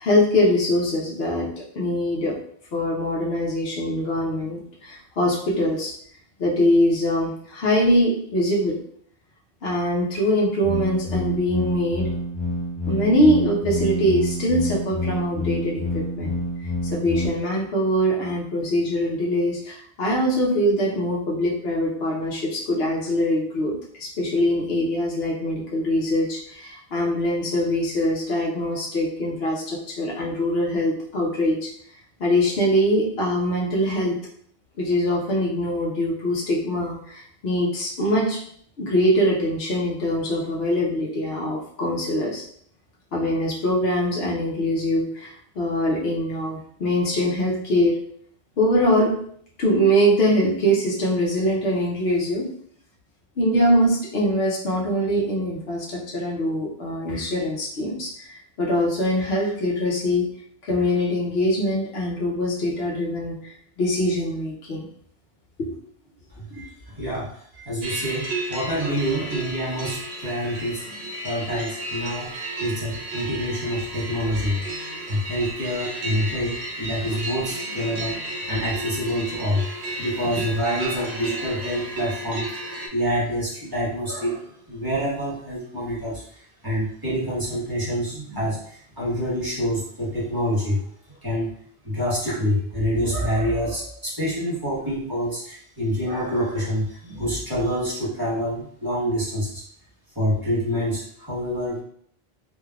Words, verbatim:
Healthcare resources that need for modernization in government hospitals that is um, highly visible, and through improvements and being made, many facilities still suffer from outdated equipment, sufficient manpower, and procedural delays. I also feel that more public private partnerships could accelerate growth, especially in areas like medical research, ambulance services, diagnostic infrastructure, and rural health outreach. Additionally, uh, mental health, which is often ignored due to stigma, needs much greater attention in terms of availability of counselors, awareness programs, and inclusive uh, in uh, mainstream healthcare. Overall, to make the healthcare system resilient and inclusive, India must invest not only in infrastructure and uh, insurance schemes, but also in health literacy, community engagement, and robust data driven decision making. Yeah, as you say, what I believe India must prioritize, prioritize now is the integration of technology and healthcare in a way that is both scalable and accessible to all. Because the rise of digital health platforms, A I-based diagnostic, wearable health monitors, and teleconsultations has already shows the technology can drastically reduce barriers, especially for peoples in remote location who struggles to travel long distances for treatments. However,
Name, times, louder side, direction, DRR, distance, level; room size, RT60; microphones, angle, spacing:
voice 1, 0.0-2.4 2.7-6.0 6.4-8.8 9.6-12.1 12.9-16.3 16.6-31.7 32.2-34.2 34.8-38.4 38.8-42.5 43.1-48.0 48.6-49.2 49.6-52.5 53.4-60.3 60.6-64.9 65.6-65.7, equal, 70° left, -2 dB, 1.0 m, -23 dB
sound 1, 10.6-17.3, left 1 dB, 50° left, 0.8 m, -28 dB
voice 2, 66.5-74.7 75.1-78.2 78.5-90.8 91.1-91.5 91.8-99.6 100.1-101.8, equal, 20° right, -8 dB, 1.3 m, -27 dB
sound 2, 67.8-82.9, right 2 dB, 75° right, 0.9 m, -33 dB
3.2 x 2.7 x 2.3 m, 0.62 s
omnidirectional pair, 1.1 m